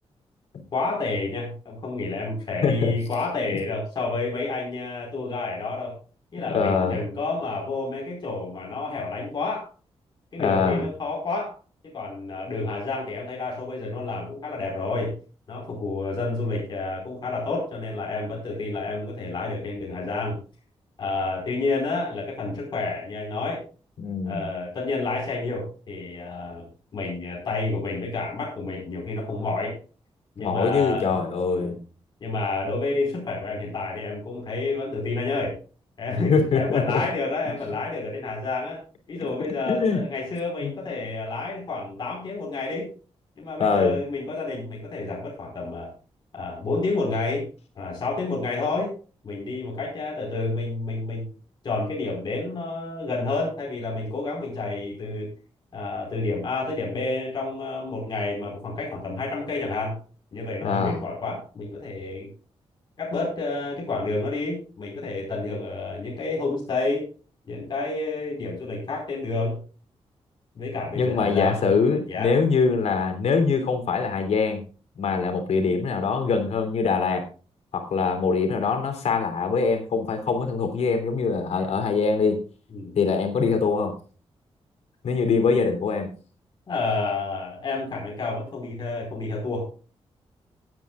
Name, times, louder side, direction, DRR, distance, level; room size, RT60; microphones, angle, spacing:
voice 1, 0.7-5.9 6.3-9.7 10.3-11.5 11.9-15.1 15.5-20.4 21.0-23.6 24.3-29.8 30.3-31.1 31.5-31.7 32.2-35.6 36.0-38.8 39.1-42.9 43.4-45.9 46.3-47.4 47.7-48.9 49.2-51.3 51.6-55.3 55.7-60.0 60.3-62.3 63.0-67.0 67.4-69.6 70.5-71.7 72.1-72.3 82.7-82.9 86.7-89.7, left 3 dB, 45° left, -3 dB, 5.0 m, -29 dB
voice 2, 2.6-2.9 6.5-7.0 10.4-10.8 24.0-24.4 30.4-31.7 36.3-37.0 39.6-40.0 40.6-40.7 43.6-44.0 60.6-61.0 70.9-74.6 75.0-77.2 77.7-82.4 82.9-83.9 85.0-86.1, left 5 dB, 80° left, 5 dB, 3.2 m, -23 dB
18.5 x 9.5 x 2.4 m, 0.36 s
wide cardioid pair, 170°, 11 cm